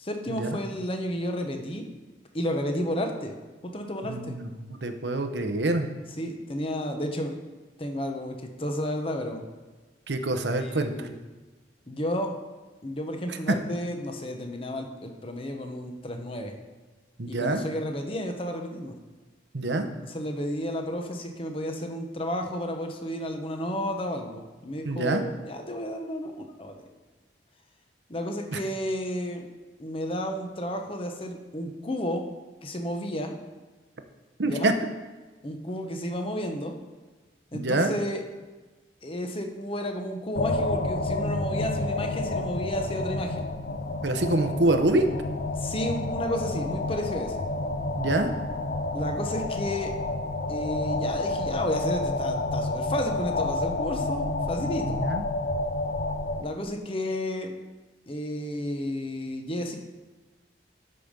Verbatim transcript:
Séptimo fue ¿Ya? el año que yo repetí y lo repetí por arte, justamente por arte. No te puedo creer. Sí, tenía, de hecho, tengo algo muy chistoso, la verdad, pero ¿Qué cosa? A ver, cuenta. yo, yo por ejemplo, en arte, no sé, terminaba el, el promedio con un tres punto nueve. Y con eso ¿Ya? que repetía, yo estaba repitiendo. ¿Ya? Entonces le pedí a la profe si es que me podía hacer un trabajo para poder subir alguna nota o algo. Y me dijo, ¿Ya? ya te voy a dar una, una nota. La cosa es que me da un trabajo de hacer un cubo que se movía, ¿ya? Un cubo que se iba moviendo. ¿Ya? Entonces, ese cubo era como un cubo mágico porque si uno lo movía hacia una imagen, si lo movía hacia otra imagen. Pero así como un cubo Rubik. Sí, una cosa así, muy parecida a eso. ¿Ya? La cosa es que eh, ya dije, ya voy a hacer esto, está, está súper fácil con esto, para hacer un curso, facilito. ¿Ya? La cosa es que eh, llegué así.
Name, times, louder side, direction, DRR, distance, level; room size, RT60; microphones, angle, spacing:
voice 1, 0.0-1.9 2.3-3.3 3.7-4.4 6.2-7.3 7.8-9.4 10.6-11.2 11.9-12.3 12.8-16.5 17.3-19.0 20.0-26.8 28.1-29.5 29.8-32.2 32.6-33.4 34.4-34.7 35.4-36.8 37.5-38.2 39.0-43.5 45.5-47.3 48.9-49.9 50.5-55.0 56.4-57.5 58.1-59.8, equal, 30° left, 4 dB, 1.0 m, -32 dB
voice 2, 4.1-5.9 10.1-11.1 17.2-17.6 19.5-19.9 24.8-25.2 28.5-28.6 34.4-34.7 37.5-37.9 44.0-45.1 48.0-48.3 54.9-55.2, right 2 dB, 80° right, 7 dB, 0.9 m, -26 dB
sound 1, 40.4-56.4, left 2 dB, 55° left, 0.5 m, -29 dB
12.5 x 5.1 x 5.3 m, 1.3 s
head